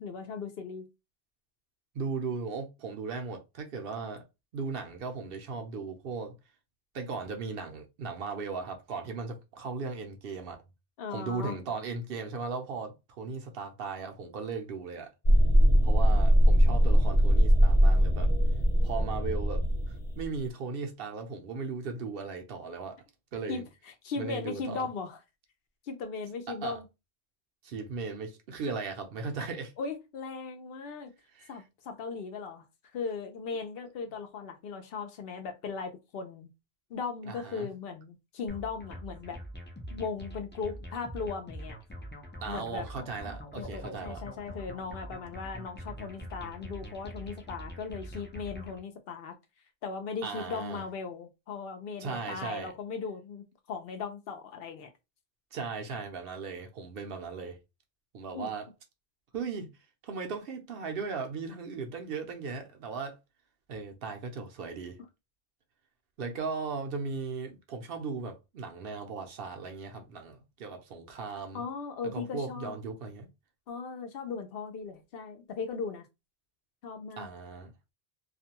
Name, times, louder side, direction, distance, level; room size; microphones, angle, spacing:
voice 1, 0.0-0.9 11.0-11.6 15.7-15.8 23.5-23.6 24.0-25.2 25.9-26.9 29.8-31.1 31.5-32.6 32.9-36.5 36.9-39.4 39.9-41.8 42.5-42.8 43.3-49.3 49.8-54.9 58.3-58.5 71.5-72.8 73.7-76.1 76.8-77.3, left 5 dB, 70° left, 0.7 m, -38 dB
voice 2, 1.9-4.2 4.5-6.3 6.9-10.6 11.1-15.1 15.8-18.3 18.8-23.0 23.3-23.6 24.2-24.9 26.5-26.8 27.6-29.7 31.3-31.5 37.3-37.7 42.4-44.2 50.2-50.8 52.0-52.7 55.5-57.6 58.1-58.7 59.3-59.7 60.0-63.2 63.7-65.0 66.2-71.6 72.0-73.3 77.2-77.7, right 4 dB, 70° right, 0.8 m, -37 dB
sound 1, 15.2-20.4, equal, 45° left, 1.1 m, -21 dB
sound 2, 38.5-48.8, equal, 20° left, 0.3 m, -44 dB
2.5 x 2.2 x 2.8 m
omnidirectional pair, 1.0 m